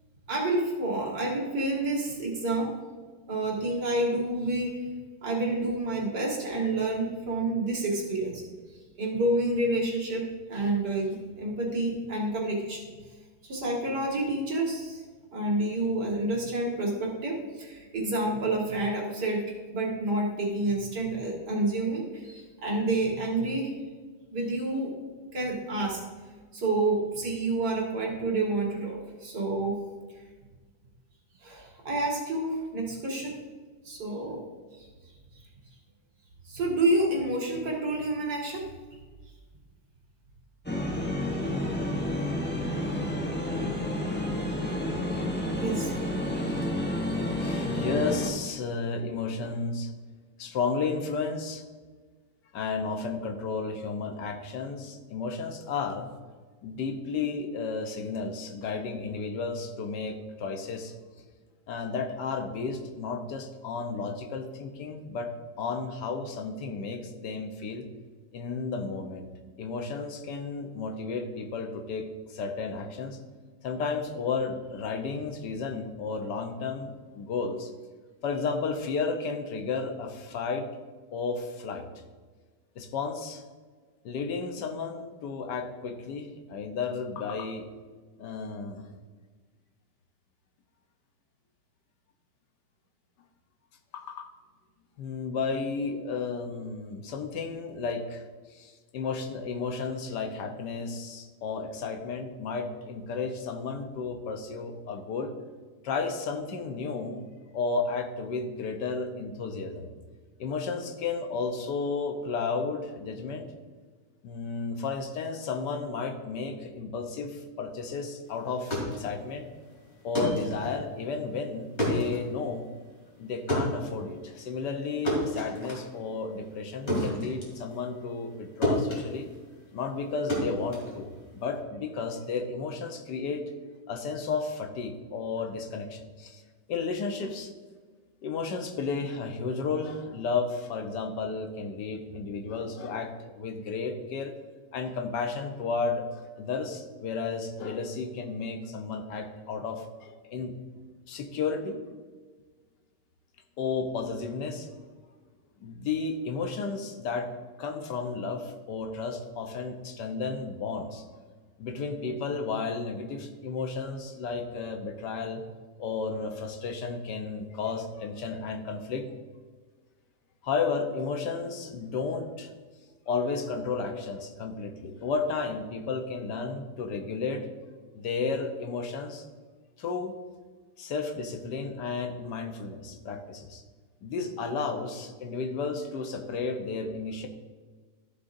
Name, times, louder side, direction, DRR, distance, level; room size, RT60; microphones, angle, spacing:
voice 1, 0.3-2.7 3.3-4.9 5.2-8.4 9.0-12.9 13.4-15.0 15.3-19.4 19.7-23.7 24.3-24.9 25.3-26.0 26.5-29.8 31.4-33.4 33.8-34.4 34.7-34.8 36.4-38.6 45.6-45.9, right 2 dB, 70° right, -2 dB, 2.5 m, -29 dB
sound 1, 40.6-48.3, left 1 dB, 10° left, 0.7 m, -30 dB
voice 2, 46.4-46.7 47.4-49.9 50.4-51.6 52.5-56.1 56.6-60.9 61.7-65.3 65.6-67.9 68.3-69.3 69.6-73.2 73.6-77.7 78.2-80.7 81.1-81.9 82.8-83.4 84.0-87.7 88.2-88.9 93.9-94.3 95.0-105.3 105.8-107.2 107.5-109.9 110.4-113.5 114.2-119.4 120.0-122.7 123.2-129.3 129.7-133.4 133.9-136.4 136.7-137.5 138.2-144.3 144.7-150.6 151.1-151.8 153.6-154.8 155.6-157.3 157.6-161.1 161.6-165.4 165.8-169.1 170.4-172.5 173.1-177.5 177.9-179.2 179.8-180.1 180.8-183.6 184.0-187.3, left 4 dB, 75° left, 5 dB, 1.4 m, -33 dB
sound 2, 118.5-128.4 128.6-131.6, equal, 40° left, 3.0 m, -32 dB
13.5 x 7.5 x 2.6 m, 1.4 s
omnidirectional pair, 1.9 m